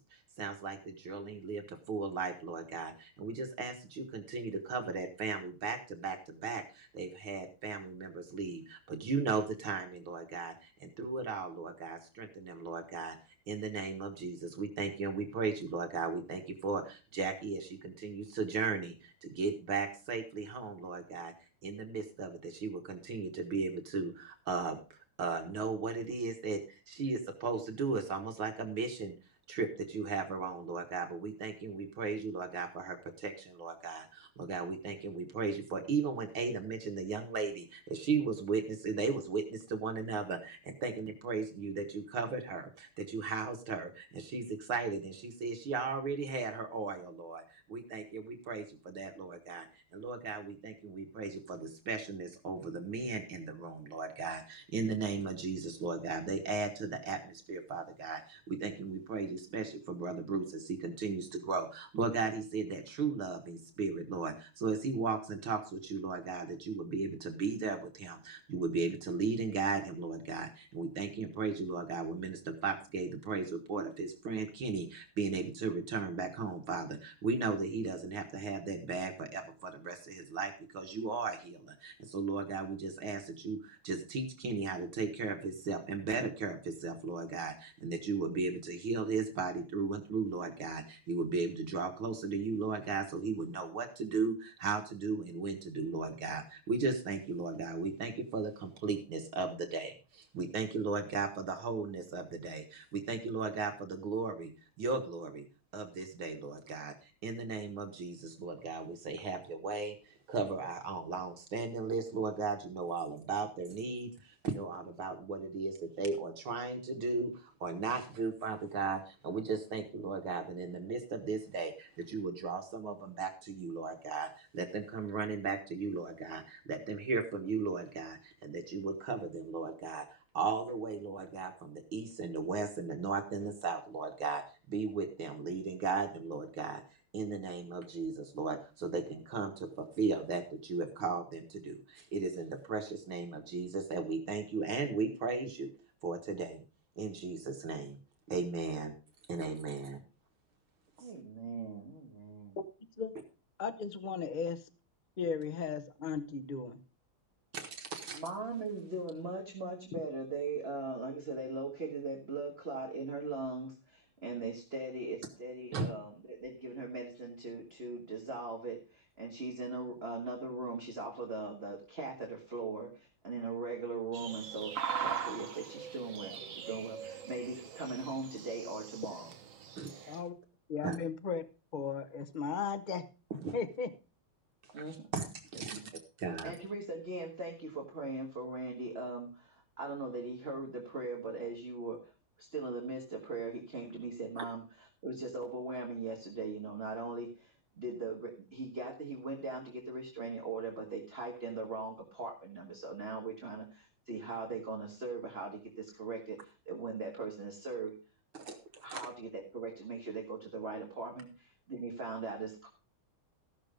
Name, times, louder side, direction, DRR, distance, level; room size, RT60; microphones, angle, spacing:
voice 1, 0.1-13.2 13.5-21.3 21.6-29.1 29.5-104.5 104.8-105.5 105.7-136.8 137.1-145.7 146.0-146.6 147.0-148.0 148.3-148.9 149.3-150.0 157.5-158.2 165.7-165.9 179.8-180.0 180.8-181.0 183.4-183.5 184.6-184.7 185.1-185.3 185.5-185.8 186.2-186.5 194.4-194.5 208.3-209.0, right 4 dB, 75° right, 4 dB, 2.1 m, -36 dB
voice 2, 151.0-152.6 158.2-179.3 184.7-185.1 185.5-185.9 186.4-192.1 192.4-208.0 208.8-212.7, right 3 dB, 30° right, 0 dB, 1.9 m, -40 dB
voice 3, 153.6-154.6 155.2-156.8 180.1-180.3 180.7-181.4 181.7-183.0 183.5-183.9, left 6 dB, 55° left, 10 dB, 0.5 m, -36 dB
sound 1, 174.1-180.2, right 8 dB, 55° right, 0.9 m, -41 dB
15.0 x 6.4 x 5.1 m, 0.33 s
omnidirectional pair, 2.3 m